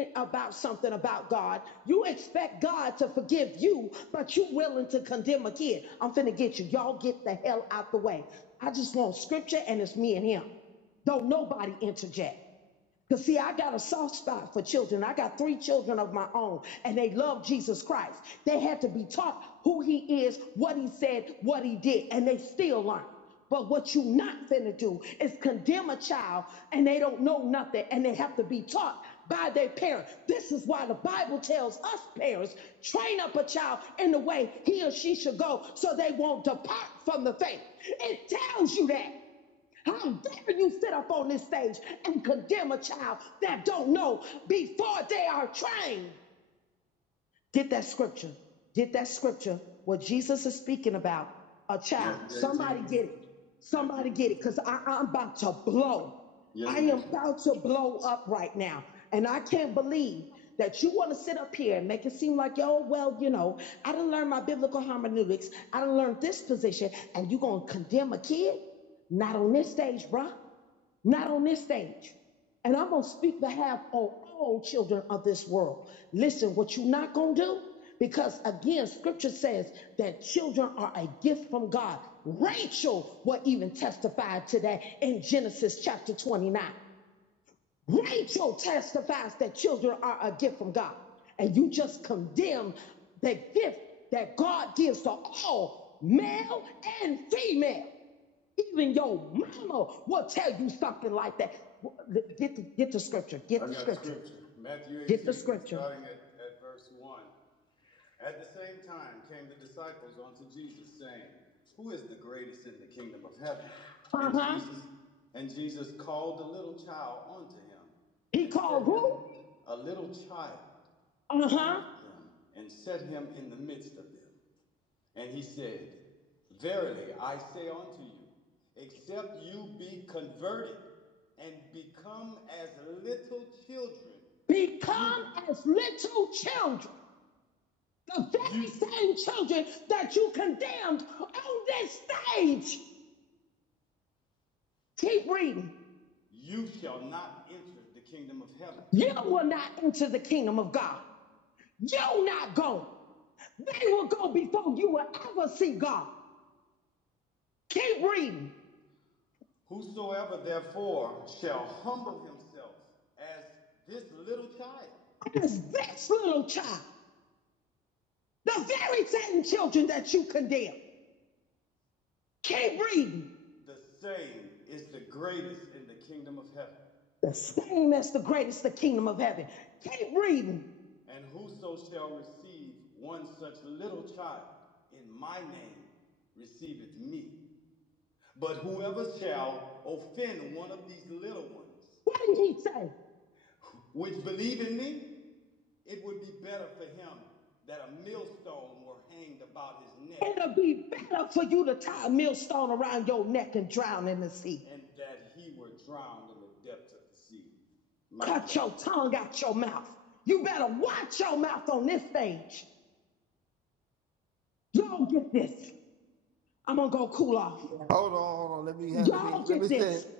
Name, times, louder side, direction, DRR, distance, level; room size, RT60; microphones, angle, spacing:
voice 1, 0.0-10.5 11.1-12.3 13.1-23.0 23.5-39.1 39.8-46.1 47.5-48.3 48.7-49.6 49.9-51.3 51.7-53.1 53.6-56.1 56.7-60.2 60.6-68.6 69.1-70.3 71.0-72.1 72.6-82.0 82.2-86.7 87.9-90.9 91.4-92.9 93.2-93.7 94.1-95.7 96.0-97.9 98.6-104.0 105.1-105.8 114.1-114.6 118.3-119.2 121.3-121.8 134.5-136.9 138.1-142.8 145.0-145.7 148.9-151.0 151.8-152.8 153.4-156.1 157.7-158.5 165.3-166.8 168.5-170.7 172.4-173.2 177.2-180.6 192.1-192.9 200.2-204.6 208.2-209.8 210.3-212.6 214.7-215.7 216.7-217.6 218.9-219.9, left 9 dB, 50° left, 12 dB, 0.7 m, -30 dB
voice 2, 51.9-52.9 53.7-54.4 56.5-57.0 103.6-104.2 104.6-107.3 107.8-111.4 111.8-114.8 115.3-117.9 118.4-119.2 119.7-120.6 121.5-121.8 122.0-124.3 125.1-125.9 126.5-128.3 128.8-130.8 131.4-134.3 134.9-135.1 138.2-138.7 146.3-148.8 159.7-162.7 163.2-163.5 163.9-164.9 173.7-176.8 181.1-184.5 184.9-185.9 186.4-187.3 188.2-192.0 193.4-195.0 195.8-197.3 197.6-200.2 204.6-206.8 207.1-207.5 208.1-208.6, left 3 dB, 30° left, 3 dB, 3.0 m, -42 dB
voice 3, 217.7-220.0, right 10 dB, 55° right, 13 dB, 0.9 m, -31 dB
24.0 x 19.5 x 6.5 m, 1.3 s
cardioid pair, 110°, 17 cm